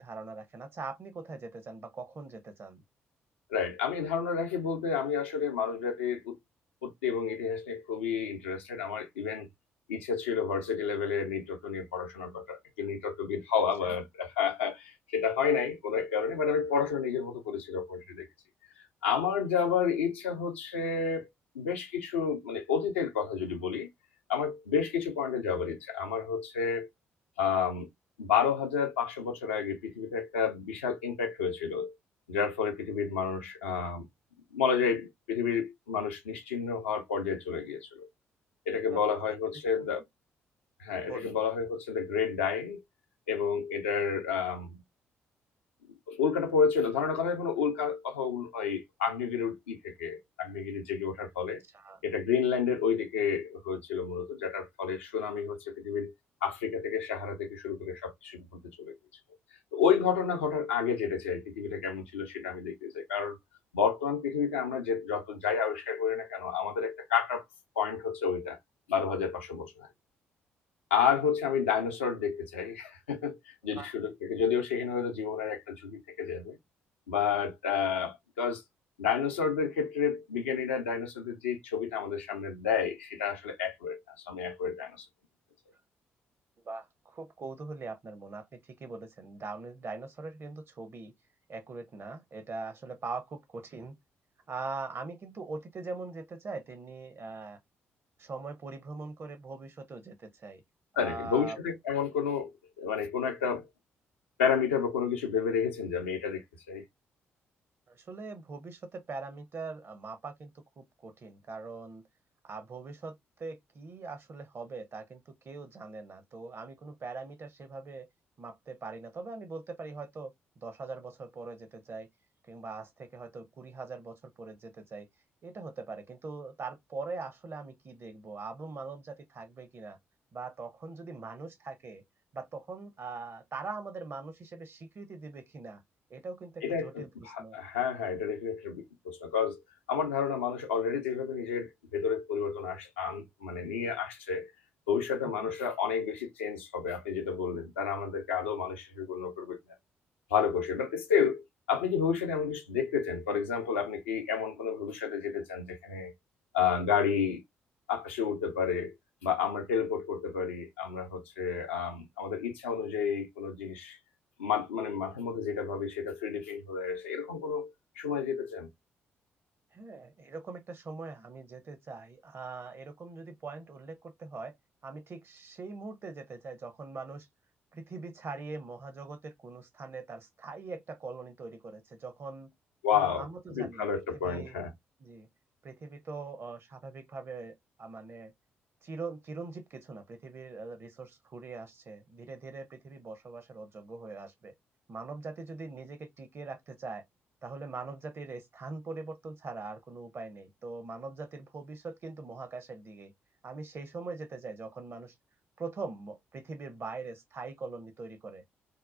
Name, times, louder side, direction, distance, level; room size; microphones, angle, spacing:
voice 1, 0.0-2.8 13.8-14.0 38.9-39.0 39.3-39.4 39.9-40.0 41.0-41.4 51.7-52.0 73.7-73.9 86.6-91.1 91.5-94.0 94.5-97.6 98.2-100.6 100.9-101.6 107.9-112.0 112.4-118.1 118.4-122.1 122.4-125.1 125.4-130.0 130.3-132.0 132.3-135.8 136.1-137.6 145.3-145.5 169.7-174.6 174.8-177.3 177.7-182.5 182.9-183.9 184.1-184.6 185.0-185.3 185.6-188.3 188.8-194.5 194.9-197.0 197.4-203.1 203.4-205.1 205.6-208.4, right 3 dB, 40° right, 0.7 m, -42 dB
voice 2, 3.5-6.3 6.8-9.5 9.9-18.3 19.0-21.3 21.5-23.9 24.3-26.9 27.4-27.9 28.2-31.9 32.3-34.1 34.5-38.1 38.7-40.0 40.8-42.8 43.3-44.8 46.1-51.6 52.0-56.1 56.4-58.9 59.7-63.4 63.7-67.4 67.8-68.6 68.9-69.9 70.9-76.6 77.1-78.6 79.0-85.1 101.0-102.5 102.8-103.7 104.4-106.4 106.7-106.8 136.6-139.6 139.9-144.5 144.9-149.6 150.3-156.1 156.5-157.4 157.9-158.9 159.2-164.0 164.4-168.7 182.8-184.7, left 6 dB, 75° left, 0.5 m, -30 dB
2.8 x 2.0 x 2.4 m
figure-of-eight pair, 40°, 7 cm